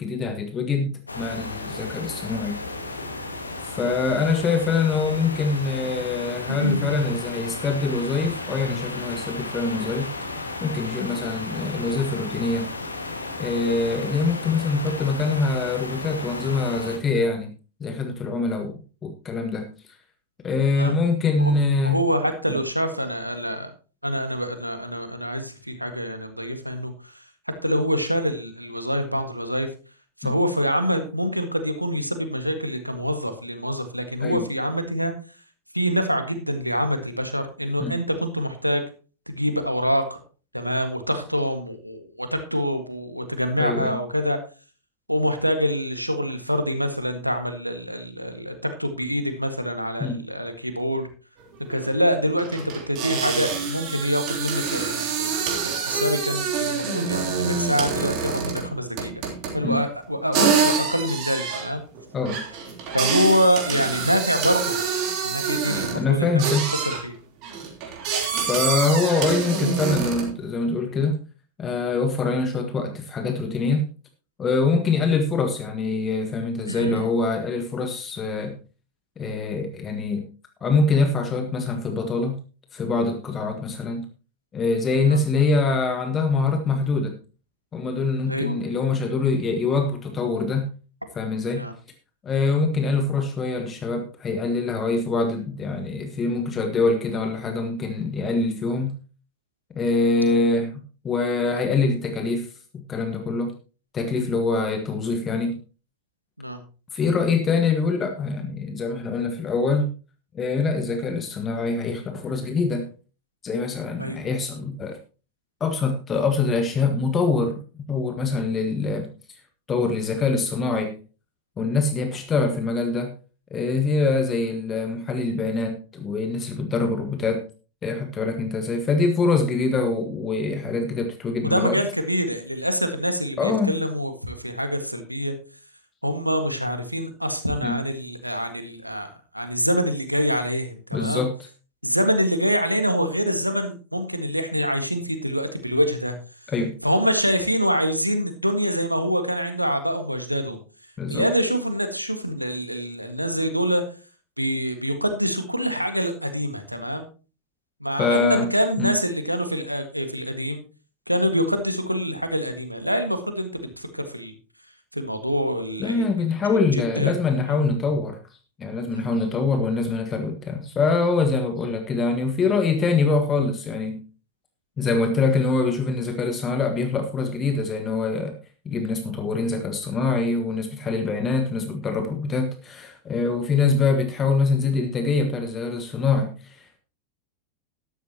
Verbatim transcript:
جديدة هتتوجد مع الذكاء الاصطناعي. فأنا شايف فعلا إن هو ممكن آه، هل فعلا إذا هيستبدل وظائف؟ أه يعني شايف إن هو هيستبدل فعلا وظائف. ممكن يشيل مثلا آه، الوظائف الروتينية، آه، اللي هي ممكن مثلا نحط مكانها روبوتات وأنظمة ذكية يعني زي خدمة العملاء و- والكلام ده. آه، ما ممكن هو آه، هو حتى لو شاف انا انا انا انا انا انا, أنا عايز في حاجه يعني اضيفها، انه حتى لو هو شال ال- الوظائف، بعض الوظائف، فهو في عمل ممكن قد يكون بيسبب مشاكل كموظف للموظف، لكن هو أيوه. في عملنا في نفع جدا لعامة البشر، انه مم. انت كنت محتاج تجيب اوراق، تمام، وتختم و- وتكتب أيوه وتجمعها أيوه. وكذا، ومحتاج الشغل الفردي مثلا تعمل ال- ال- ال- تكتب بإيدك مثلا على مم. ال- على الكيبورد كذا. لا دلوقتي انت بتديها اي اي، ممكن ياخذ منك الوظائف في اقل من خمس دقائق، بل مم. وأ- واقل واقل من ذلك كمان. أه فهو يعني نافع وايد أنا فاهم بالنسبه فاهم. للفتره دي. فهو أي ممكن فعلا زي ما انت- زي ما تقول كده آه، يوفر علينا شوية وقت في حاجات روتينية، آه، وممكن يقلل فرص يعني. فاهم انت ازاي؟ اللي هو يقلل فرص آه، آه، يعني أو ممكن يرفع شوية مثلا في البطالة في بعض القطاعات مثلا، آه، زي الناس اللي هي عندها مهارات محدودة. هم دول اللي ممكن ايوه، اللي هم مش هيقدروا ي- يواكبوا التطور ده. فاهم ازاي؟ نعم. آه، ممكن يقلل فرص شوية للشباب، هيقللها أي في بعض الد- يعني في ممكن شوية دول كده ولا حاجة ممكن يقلل فيهم. آه، وهيقلل التكاليف والكلام ده كله، التكليف اللي هو التوظيف يعني. نعم. في رأي تاني بيقول لأ، يعني زي ما احنا قلنا في الأول، آه، لأ الذكاء الاصطناعي هيخلق فرص جديدة. زي مثلا مم. هيحصل آه، أبسط أبسط الأشياء، مطور مطور مثلا لل مطور للذكاء الاصطناعي والناس اللي هي بتشتغل في المجال ده، آه، فيها زي محلل البيانات والناس اللي بتدرب الروبوتات. آه، خدت بالك انت ازاي؟ فدي فرص جديدة و- وحاجات جديدة بتتوجد مع منوعات الوقت. كثيرة للأسف. الناس اللي اه. بيتكلموا في في الحاجة السلبية هم مش عارفين أصلا مم. عن ال عن ال عن الزمن اللي جاي عليه، تمام. بالظبط. الزمن اللي جاي علينا هو غير الزمن ممكن اللي احنا عايشين فيه دلوقتي بالوجه ده. ايوه. فهم شايفين وعايزين الدنيا زي ما هو كان عنده آبائهم وأجدادهم. بالظبط. لهذا شوف الناس، شوف ال- ال- ال- الناس زي دول بي بيقدسوا كل حاجة القديمة، تمام. ف مع ان كان مم. الناس اللي كانوا في الأ- في القديم كانوا بيقدسوا كل حاجة القديمة. لا، المفروض انت بتفكر في ال- في الموضوع لا يعني ال- بنحاول، بشكل جد. لازم نحاول نطور، يعني لازم نحاول نطور واللازم نطلع لقدام. فهو زي ما بقول لك كده يعني. وفي رأي تاني بقى خالص يعني، زي ما قلت لك ان هو بيشوف ان الذكاء الاصطناعي لا بيخلق فرص جديده، زي ان هو يجيب ناس مطورين ذكاء اصطناعي وناس بتحلل بيانات وناس بتدرب روبوتات، آه، وفي ناس بقى بتحاول مثلا تزيد الانتاجيه بتاع الذكاء الاصطناعي.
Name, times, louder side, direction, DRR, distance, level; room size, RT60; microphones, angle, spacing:
voice 1, 0.0-2.6 3.6-10.1 10.6-12.7 13.4-17.5 17.8-19.7 20.4-22.0 22.5-22.6 30.2-30.3 34.2-34.5 37.8-38.0 43.6-44.0 50.0-50.2 59.6-59.8 62.1-62.4 65.9-66.6 68.5-71.2 71.6-73.9 74.4-78.5 79.2-80.3 80.6-82.4 82.7-84.1 84.5-87.2 87.7-90.7 91.1-91.6 92.2-98.9 99.7-103.5 103.9-105.6 106.9-109.9 110.3-112.9 113.4-115.0 115.6-117.6 117.9-119.1 119.7-121.0 121.6-123.1 123.5-127.5 127.8-131.8 133.4-133.7 137.6-137.8 140.9-141.3 146.5-146.7 151.0-151.3 158.0-158.5 158.8-158.9 165.8-168.2 168.6-174.0 174.8-178.3 178.6-186.8, left 4 dB, 20° left, 6 dB, 1.6 m, -24 dB
sound 1, 1.1-17.0, left 2 dB, 80° left, 1.7 m, -34 dB
voice 2, 6.5-6.9 20.7-20.9 21.4-21.5 21.8-23.7 24.0-27.2 27.6-29.7 30.2-35.1 35.7-38.8 39.3-40.2 40.5-44.4 45.1-48.5 48.8-51.1 51.7-59.2 59.5-61.8 62.9-64.8 65.2-66.6 66.8-67.1 76.7-77.1 85.0-85.2 88.3-88.6 91.5-91.7 100.3-100.4 106.4-106.6 114.0-114.2 131.4-135.4 136.0-141.2 141.8-146.2 146.8-150.6 151.1-153.8 154.4-157.1 157.8-160.6 161.1-163.5 163.8-164.3 164.9-166.1 166.7-167.1 167.5-167.6 168.9-169.0, equal, 90° right, 8 dB, 1.7 m, -25 dB
sound 2, 51.4-51.5 51.7-51.9 52.4-58.7 59.0-59.6 60.3-66.0 66.4-67.0 67.4-70.4, right 6 dB, 40° right, 3.6 m, -26 dB
13.0 x 12.5 x 2.9 m, 0.34 s
figure-of-eight pair, 90°, 0 cm